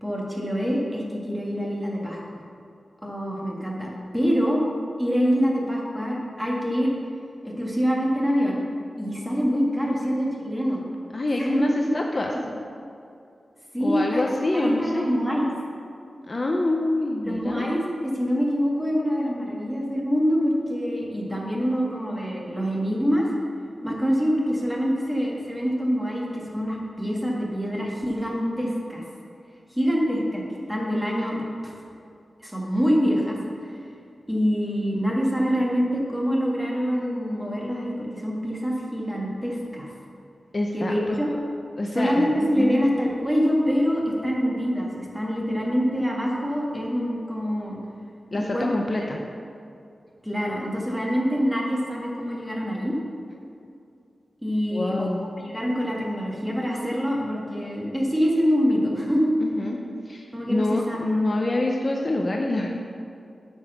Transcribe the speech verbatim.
por Chiloé es que quiero ir a Isla de Pascua. Oh, me encanta. Pero ir a Isla de Pascua hay que ir exclusivamente en avión y sale muy caro siendo chileno. Ay, hay unas estatuas. Sí, o algo así, o no sé. Los Moais. Ah, los Moais, que si no me equivoco es una de las maravillas del mundo porque, y también uno como de los enigmas más conocidos porque solamente se, se ven estos Moais que son unas piezas de piedra gigantescas, gigantescas que están del año, son muy viejas y nadie sabe realmente cómo lograron moverlas ahí porque son piezas gigantescas. Está. Que de hecho, o sea, solamente se le ven hasta el cuello, pero están hundidas, están literalmente abajo en como... La estatua bueno, completa. Claro, entonces realmente nadie sabe cómo llegaron ahí. Y wow. llegaron con la tecnología para hacerlo porque eh, sigue siendo un mito. Uh-huh. Como que no, no, se sabe. No había visto este lugar y la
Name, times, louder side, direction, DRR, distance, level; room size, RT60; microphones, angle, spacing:
voice 1, 0.0-2.2 3.0-4.6 5.0-6.9 7.4-8.6 9.0-10.8 11.4-11.9 12.3-12.4 13.7-14.2 14.6-15.5 17.2-23.3 23.8-29.0 29.7-30.4 30.7-31.7 32.4-33.8 34.3-39.9 40.7-41.3 41.9-47.8 48.3-48.7 50.2-53.0 54.4-55.1 55.4-59.3 60.3-61.0, equal, 5° right, -3 dB, 1.7 m, -25 dB
voice 2, 11.1-12.3 13.8-15.1 16.3-17.7 40.5-41.2 41.8-42.9 48.3-49.2 53.3-53.4 54.7-55.2 59.4-59.8 60.1-62.7, left 2 dB, 35° left, 1 dB, 0.6 m, -26 dB
8.6 x 5.4 x 5.9 m, 2.5 s
wide cardioid pair, 115°, 0 cm